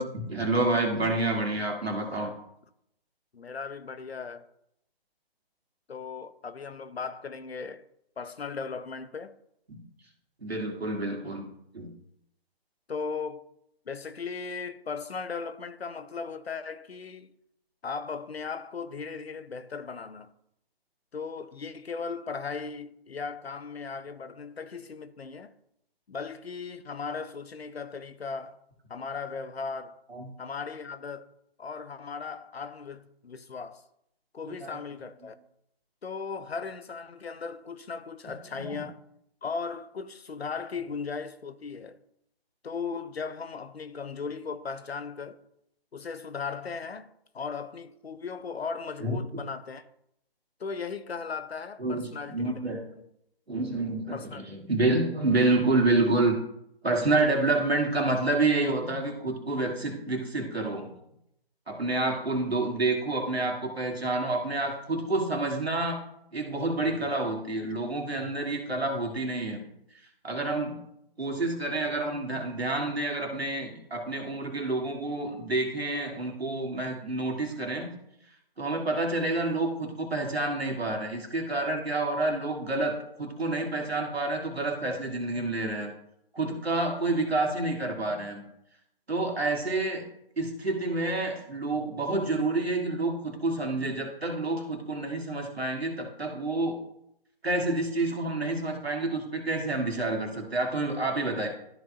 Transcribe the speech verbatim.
Hello भाई, बढ़िया बढ़िया। अपना बताओ। मेरा भी बढ़िया है। तो अभी हम लोग बात करेंगे पर्सनल डेवलपमेंट पे। बिल्कुल बिल्कुल। तो बेसिकली पर्सनल डेवलपमेंट का मतलब होता है कि आप अपने आप को धीरे धीरे बेहतर बनाना। तो ये केवल पढ़ाई या काम में आगे बढ़ने तक ही सीमित नहीं है, बल्कि हमारा सोचने का तरीका, हमारा व्यवहार, हमारी आदत और हमारा आत्मविश्वास को भी शामिल करता है। तो हर इंसान के अंदर कुछ ना कुछ अच्छाइयाँ और कुछ सुधार की गुंजाइश होती है। तो जब हम अपनी कमजोरी को पहचान कर उसे सुधारते हैं और अपनी खूबियों को और मजबूत बनाते हैं, तो यही कहलाता है पर्सनालिटी पर्सनल। बिल, बिल्कुल बिल्कुल। पर्सनल डेवलपमेंट का मतलब ही यही होता है कि खुद को विकसित विकसित करो। अपने आप को दो देखो, अपने आप को पहचानो, अपने आप खुद को समझना एक बहुत बड़ी कला होती है। लोगों के अंदर ये कला होती नहीं है। अगर हम कोशिश करें, अगर हम ध्या- ध्यान दें, अगर अपने अपने उम्र के लोगों को देखें, उनको नोटिस करें, तो हमें पता चलेगा लोग खुद को पहचान नहीं पा रहे हैं। इसके कारण क्या हो रहा है, लोग गलत खुद को नहीं पहचान पा रहे हैं, तो गलत फैसले जिंदगी में ले रहे हैं। खुद का कोई विकास ही नहीं कर पा रहे हैं। तो ऐसे स्थिति में लोग, बहुत जरूरी है कि लोग खुद को समझे। जब तक लोग खुद को नहीं समझ पाएंगे, तब तक वो कैसे, जिस चीज को हम नहीं समझ पाएंगे तो उस पर कैसे हम विचार कर सकते हैं। आप तो आप ही बताइए।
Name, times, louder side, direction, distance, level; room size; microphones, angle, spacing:
voice 1, 0.0-2.3 9.7-9.8 10.4-11.5 11.7-11.9 30.1-30.3 34.5-34.8 38.5-38.8 49.0-49.4 51.8-52.8 53.5-56.4 56.8-60.9 61.7-66.0 66.3-69.6 70.2-70.8 71.2-77.9 78.6-85.9 86.3-88.4 89.1-90.0 90.4-96.8 97.4-101.5, right 2 dB, 90° right, 2.1 m, -28 dB
voice 2, 3.3-4.5 5.9-7.8 8.2-9.3 12.9-13.5 13.9-17.3 17.8-20.3 21.1-25.5 26.1-28.6 28.9-30.0 30.4-31.3 31.6-33.8 34.3-35.4 36.0-39.0 39.4-42.0 42.6-45.4 45.9-47.1 47.3-49.8 50.6-52.6 54.1-54.5, left 5 dB, 85° left, 0.7 m, -37 dB
13.0 x 4.7 x 2.9 m
figure-of-eight pair, 145°, 30 cm